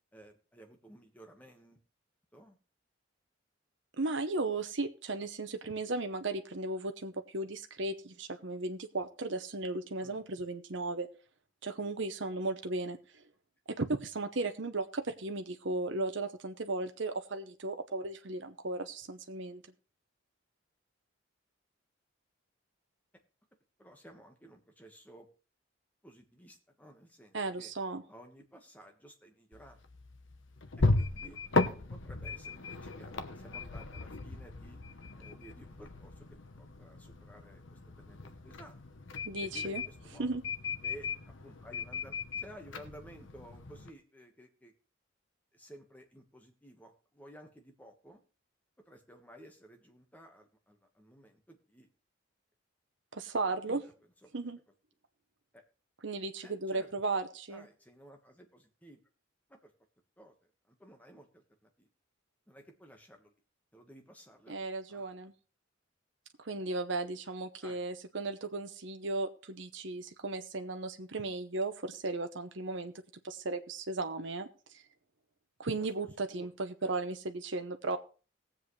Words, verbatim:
Ehm, hai avuto un miglioramento? Ma io sì, cioè nel senso i primi esami magari prendevo voti un po' più discreti, cioè come ventiquattro, adesso nell'ultimo esame ho Mh. preso ventinove. Cioè comunque io sto andando molto bene. È proprio questa materia che mi blocca perché io mi dico: "L'ho già data tante volte, ho fallito, ho paura di fallire ancora", sostanzialmente. Eh, ho capi però siamo anche in un processo positivista, no, nel senso Eh, lo che a so. ogni passaggio stai migliorando e quindi potrebbe essere invece che anche siamo arrivati alla fine di ehm, di di un percorso che ti porta a superare questo benedetto esame. E direi in Dici? questo modo che appunto hai un anda se hai un andamento così, ehm, che che è sempre in positivo, vuoi anche di poco, potresti ormai essere giunta al m al al momento di Passarlo? chiudere insomma questa cosa eh. Quindi dici che Eh dovrei certo, provarci? dai, sei in una fase positiva, ma per forza di cose, tanto non hai molte alternative. Non è che puoi lasciarlo lì, te lo devi passare Eh, hai almeno, dai. ragione. Quindi vabbè, diciamo Dai. che secondo il tuo consiglio, tu dici, siccome stai andando sempre meglio, forse è arrivato anche il momento che tu passerai questo esame, Ma quindi son buttati, in sicuro. poche parole mi stai dicendo, però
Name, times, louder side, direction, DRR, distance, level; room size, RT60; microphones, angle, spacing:
voice 1, 0.1-1.8 2.3-2.6 10.0-10.2 23.8-25.3 26.0-27.7 28.1-29.8 30.9-31.4 31.9-34.8 35.2-36.3 36.6-38.8 39.4-40.3 40.8-41.1 41.4-44.7 45.5-48.2 48.9-51.9 53.7-53.9 54.2-54.3 55.5-55.6 56.4-56.9 57.5-59.0 59.5-59.7 60.2-60.3 60.7-61.9 62.5-63.3 63.7-65.0 67.6-67.8 75.8-76.5 76.8-77.0, right 1 dB, 10° left, 3 dB, 1.5 m, -55 dB
voice 2, 4.0-11.1 11.6-13.0 13.8-19.6 27.3-28.0 39.2-39.8 40.2-40.4 53.1-53.8 54.3-54.6 56.0-57.7 64.5-65.3 66.4-72.9 73.2-74.5 75.6-78.0, right 2 dB, 60° right, 7 dB, 0.9 m, -35 dB
sound 1, 29.5-43.9, left 3 dB, 70° left, 1.0 m, -36 dB
18.5 x 7.7 x 3.2 m, 0.37 s
head